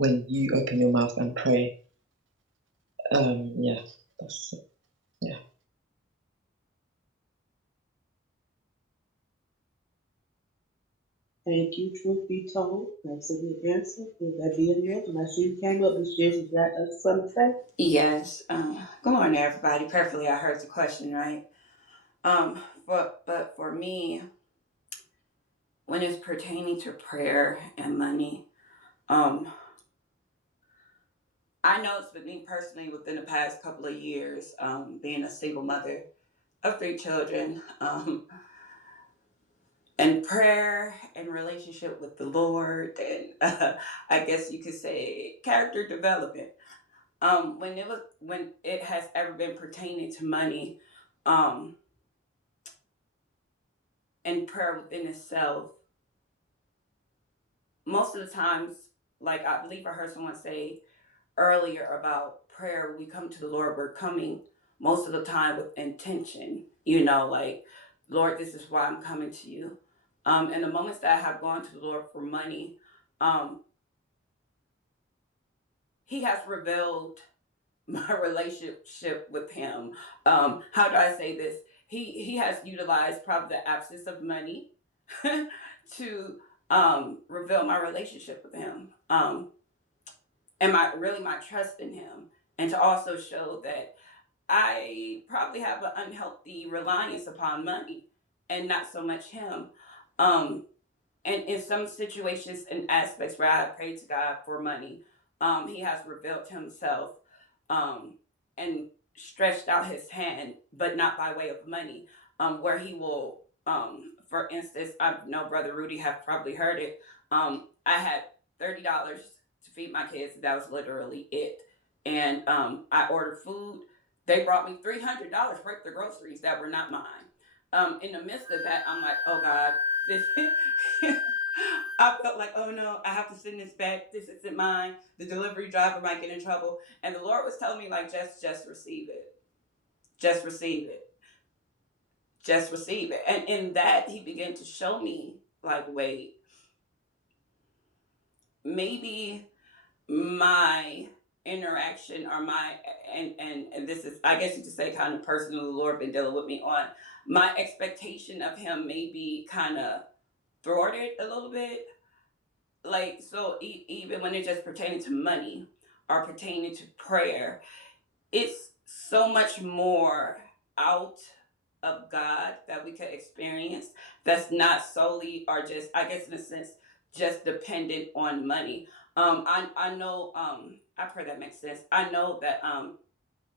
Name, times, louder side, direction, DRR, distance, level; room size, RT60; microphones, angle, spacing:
voice 1, 0.0-1.7 3.0-3.8 4.2-4.5 5.2-5.4, right 1 dB, 85° right, 6 dB, 1.5 m, -25 dB
voice 2, 11.5-17.6, right 2 dB, 15° left, 0 dB, 2.3 m, -27 dB
voice 3, 17.8-21.4 22.2-24.3 25.9-28.4 29.1-29.7 31.6-36.0 36.6-39.0 40.0-46.5 47.2-50.7 51.3-51.7 54.2-55.7 57.9-58.7 59.2-60.7 61.4-64.4 64.8-66.6 66.9-69.7 70.2-72.7 73.2-73.6 76.1-77.1 77.9-81.5 81.9-84.6 85.1-86.3 86.7-89.4 90.6-92.2 92.6-94.2 94.5-98.0 98.5-100.6 101.2-105.0 105.4-107.1 107.7-108.1 108.6-108.8 109.2-113.3 113.7-117.6 117.9-118.2 118.6-119.2 119.8-121.5 122.1-123.8 124.3-127.2 127.7-129.7 130.1-131.2 131.5-134.9 135.2-136.7 137.0-139.2 140.2-141.0 142.4-145.3 145.6-146.3 148.6-149.4 150.1-151.1 151.5-160.0 160.6-161.8 162.8-165.6 166.1-167.9 168.3-168.6 168.9-170.5 170.8-171.3 171.8-176.7 177.1-182.9, left 1 dB, 40° left, 3 dB, 1.8 m, -29 dB
Wind instrument woodwind instrument, 128.5-132.2, left 5 dB, 5° right, 1.2 m, -29 dB
6.2 x 4.3 x 6.3 m, 0.37 s
head